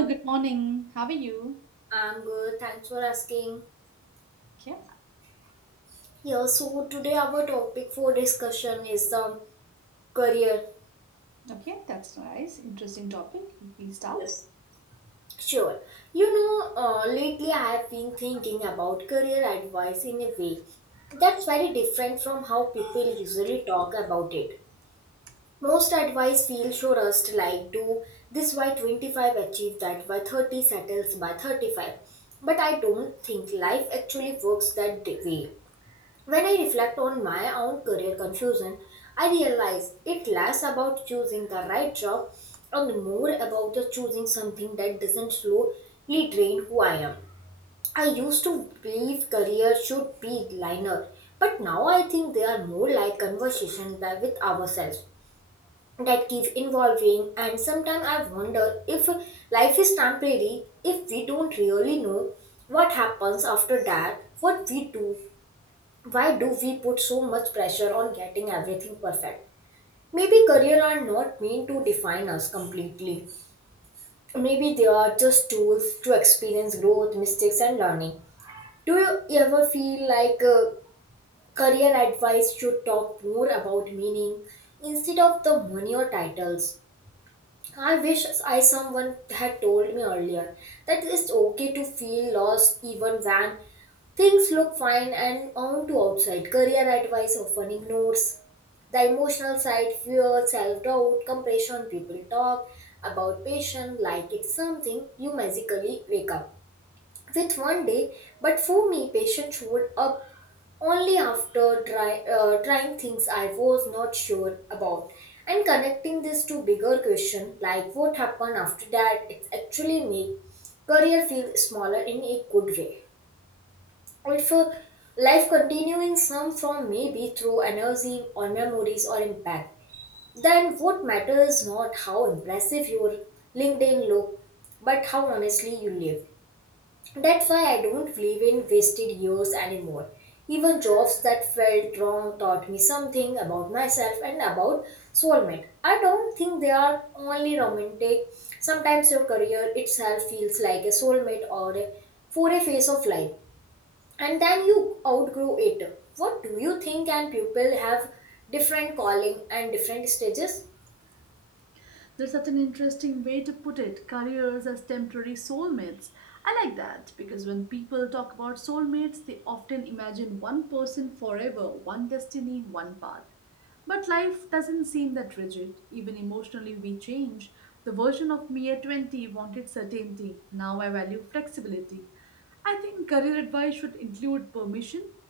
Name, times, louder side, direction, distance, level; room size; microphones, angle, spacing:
voice 1, 0.0-1.6 4.7-4.8 11.5-14.2 161.8-173.2 173.9-177.5 177.9-182.0 182.6-185.1, right 5 dB, 85° right, 0.4 m, -30 dB
voice 2, 1.9-3.6 6.2-9.4 10.1-10.6 14.1-14.4 15.4-20.6 21.1-24.5 25.6-28.0 28.3-31.9 32.4-35.5 36.3-38.7 39.2-42.2 42.7-45.7 46.1-47.2 47.9-51.0 51.4-55.0 56.0-60.6 60.8-62.3 62.7-64.2 64.4-65.2 66.0-69.3 70.1-73.2 74.3-78.1 78.4-80.7 81.6-84.4 84.8-86.7 87.7-93.6 94.2-98.3 98.9-102.6 103.0-106.4 107.3-110.2 110.8-119.2 119.5-120.3 120.9-122.9 124.2-124.8 125.2-129.7 129.9-130.1 130.4-133.2 133.5-134.3 134.8-136.2 137.1-140.0 140.5-148.2 148.6-151.9 152.4-153.3 154.2-155.9 156.2-158.1 158.5-160.6, right 2 dB, 15° right, 0.5 m, -24 dB
3.4 x 2.6 x 2.8 m
head